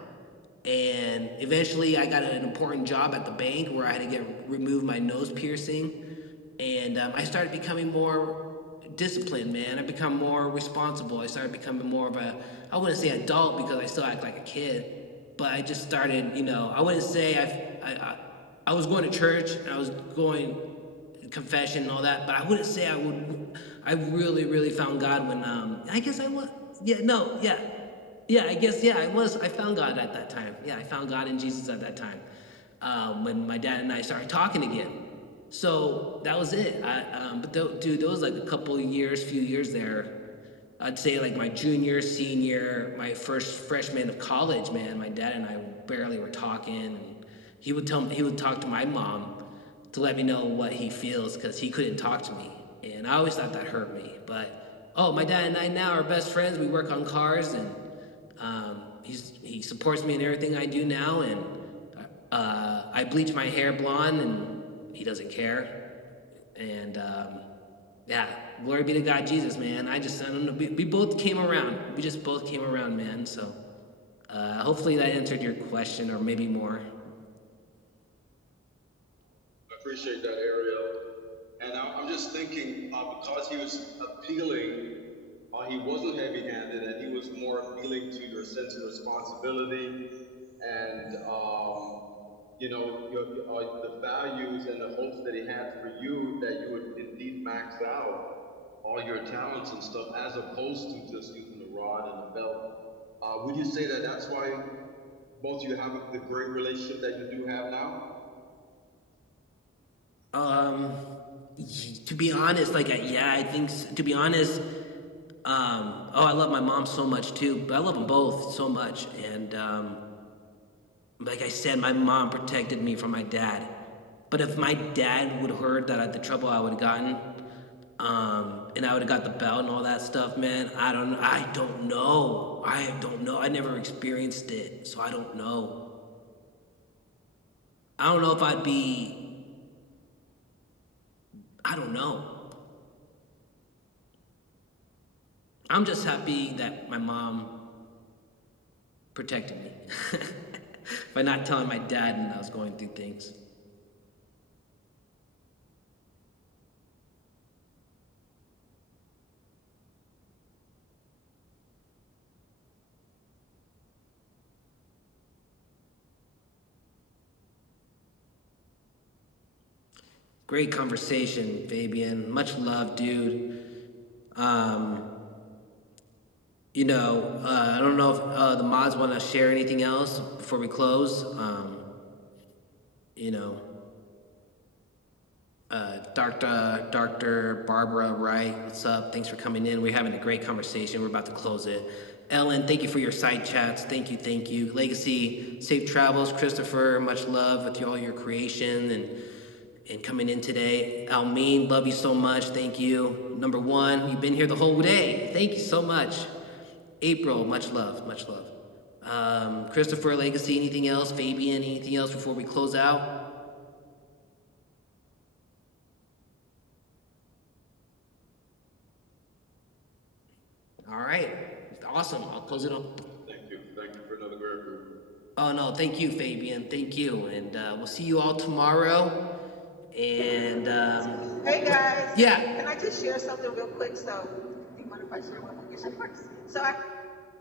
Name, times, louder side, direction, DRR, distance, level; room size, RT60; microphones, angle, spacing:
voice 1, 0.6-5.9 6.6-8.3 8.8-14.8 15.4-17.6 17.8-18.2 18.7-20.6 21.2-26.5 26.8-27.6 28.3-32.2 32.5-35.0 35.5-40.1 40.8-47.1 47.6-49.3 49.9-52.5 52.8-54.5 54.9-57.7 58.4-61.5 62.0-64.5 64.9-65.7 66.6-67.4 68.1-73.5 74.3-76.9 110.3-111.0 111.6-114.8 115.4-120.0 121.2-123.7 124.3-127.2 128.0-135.7 138.0-139.1 141.3-142.2 145.7-147.5 149.2-150.3 150.8-153.3 170.5-173.4 174.3-175.0 176.7-181.8 183.2-183.6 185.7-199.5 199.9-206.6 207.0-208.4 209.0-213.0 220.8-221.4 221.8-222.8 225.4-229.2 229.9-231.2 232.2-232.4, left 3 dB, 75° left, 8 dB, 1.9 m, -27 dB
voice 2, 79.7-80.9 81.6-84.8 85.5-89.9 90.6-92.0 92.6-98.2 98.8-102.6 103.2-104.7 105.4-107.9 223.3-224.8, right 1 dB, 50° right, 7 dB, 3.4 m, -34 dB
voice 3, 230.2-232.2 232.6-236.7, left 2 dB, 15° left, 7 dB, 1.4 m, -31 dB
29.5 x 23.5 x 8.7 m, 2.1 s
head